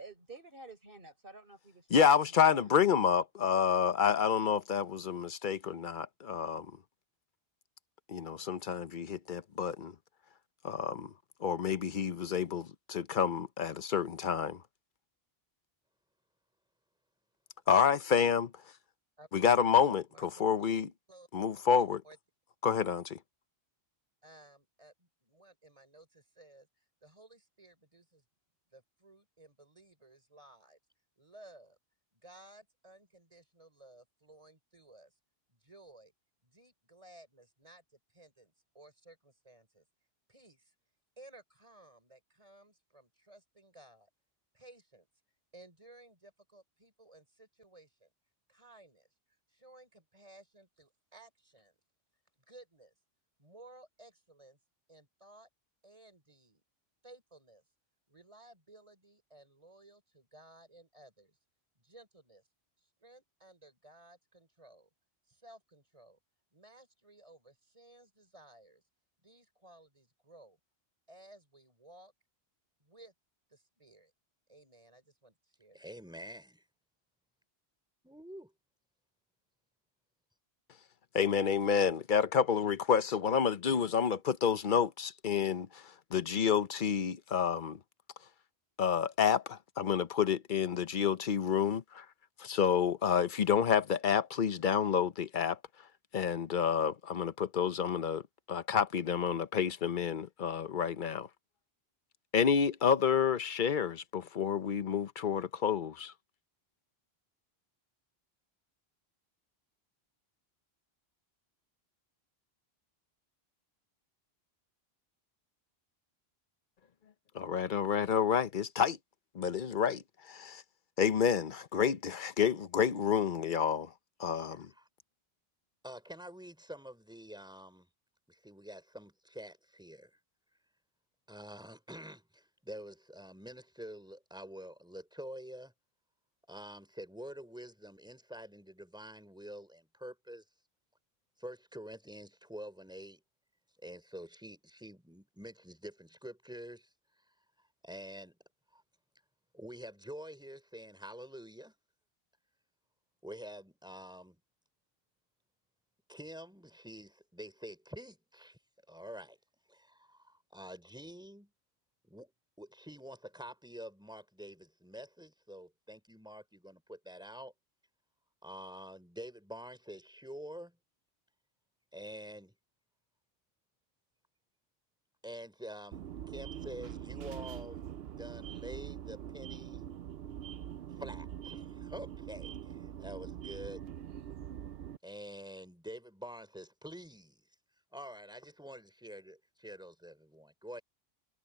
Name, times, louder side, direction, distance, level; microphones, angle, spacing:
voice 1, 0.0-2.7, right 3 dB, 60° right, 4.5 m, -51 dB
voice 2, 1.9-6.7 8.1-9.9 10.6-11.1 11.4-14.6 17.7-18.5 19.3-20.9 21.3-22.0 22.6-23.2 81.1-85.7 86.1-87.8 88.8-92.0 92.4-95.6 96.1-98.2 98.5-101.3 102.3-106.1 117.3-119.0 119.3-120.6 121.0-123.9 124.2-124.7, left 7 dB, 55° left, 0.9 m, -29 dB
voice 3, 20.1-20.4 21.1-21.3 22.0-22.2 24.2-28.2 28.7-30.8 31.2-31.8 32.1-35.2 35.5-36.1 36.4-39.9 40.3-40.7 41.2-44.1 44.5-45.1 45.5-48.1 48.5-49.1 49.5-51.8 52.5-52.9 53.4-54.6 54.9-55.5 55.8-56.6 57.0-57.6 58.1-61.4 61.8-62.5 62.8-64.9 65.2-66.2 66.5-68.8 69.2-70.6 71.1-72.1 72.8-73.1 73.5-74.1 74.5-75.9, right 2 dB, 35° right, 5.3 m, -58 dB
voice 4, 75.7-76.6 78.0-78.5 124.3-124.9 125.8-127.9 128.3-130.1 131.3-135.7 136.5-140.4 141.4-143.2 143.8-146.9 147.8-148.4 148.7-148.8 149.5-151.7 153.2-154.4 156.1-158.6 158.9-159.4 159.7-161.5 162.0-162.3 162.6-167.5 168.4-170.8 171.9-172.5 175.2-177.9 178.2-179.8 180.9-183.8 185.0-187.4 187.9-190.8, equal, 5° right, 4.4 m, -47 dB
sound 1, 175.9-185.0, right 10 dB, 75° right, 0.8 m, -43 dB
omnidirectional pair, 1.0 m